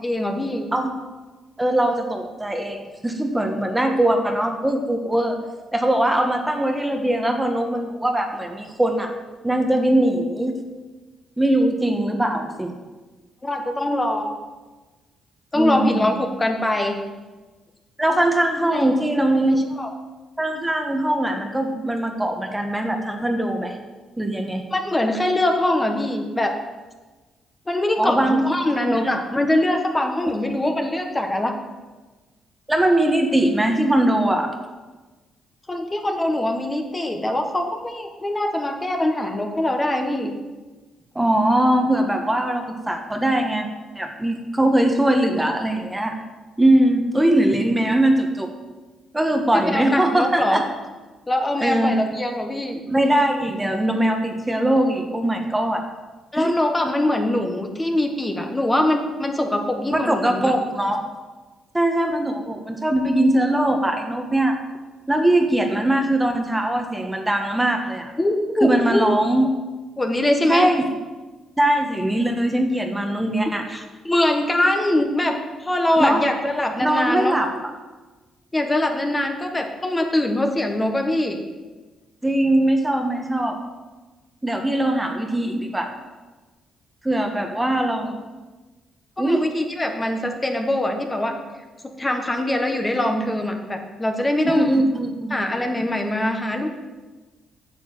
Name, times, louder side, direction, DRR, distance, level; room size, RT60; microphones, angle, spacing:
voice 1, 0.0-0.7 13.4-14.3 15.5-17.0 18.7-18.9 19.3-19.9 24.7-26.6 27.7-31.6 35.7-40.3 49.5-50.6 51.3-52.8 56.3-60.5 68.2-69.0 70.0-70.7 73.7-77.4 78.5-81.4 89.2-91.3 92.0-94.7 95.3-96.7, left 1 dB, 15° left, 4 dB, 1.4 m, -23 dB
voice 2, 1.6-5.4 5.7-9.1 9.4-10.6 11.4-12.7 15.5-16.2 18.0-19.6 20.4-23.8 24.2-24.6 28.0-28.4 28.8-29.1 30.5-30.6 32.7-34.5 41.1-43.7 43.9-46.1 46.6-48.5 49.1-50.6 51.6-52.0 52.9-55.8 56.3-56.5 59.9-61.0 61.7-64.6 65.1-68.1 68.6-69.5 70.5-70.9 71.6-73.7 76.0-76.2 76.8-77.5 82.2-83.6 84.4-85.9 87.0-88.1 89.2-89.5 94.4-95.4, right 1 dB, 10° right, 4 dB, 1.3 m, -21 dB
9.0 x 7.2 x 7.4 m, 1.3 s
cardioid pair, 90°, 0 cm